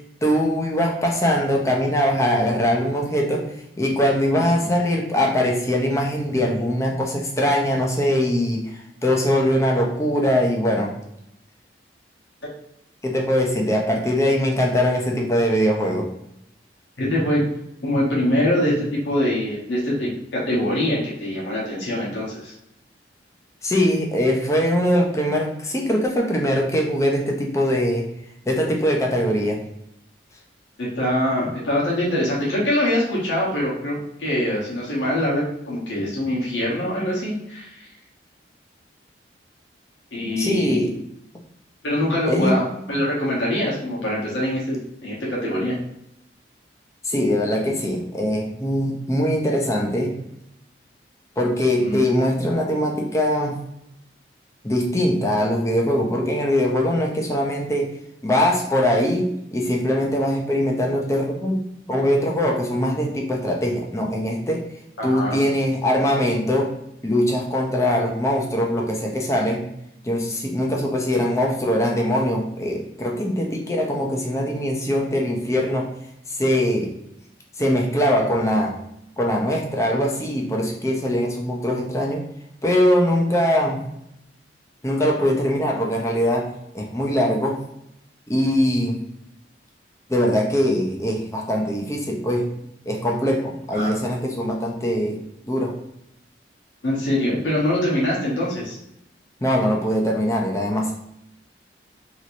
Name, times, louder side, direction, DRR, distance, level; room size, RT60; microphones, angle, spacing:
voice 1, 0.2-3.5 3.8-10.9 13.0-16.1 23.6-28.0 28.5-29.6 40.4-40.9 42.2-42.6 47.0-50.1 51.4-53.6 54.6-57.9 58.2-64.7 65.0-66.7 67.0-69.7 70.0-75.9 76.3-76.9 77.6-78.7 79.2-82.2 82.6-83.9 84.8-86.5 86.7-87.6 88.3-89.0 90.1-95.2 95.5-95.7 99.4-100.9, equal, 15° left, 0 dB, 0.5 m, -22 dB
voice 2, 4.3-4.7 17.0-17.4 17.8-22.5 30.8-37.9 40.1-40.8 41.8-45.8 51.8-52.1 65.0-65.4 93.7-93.9 96.8-98.8, left 1 dB, 85° left, -5 dB, 1.0 m, -24 dB
3.0 x 2.9 x 2.6 m, 0.80 s
head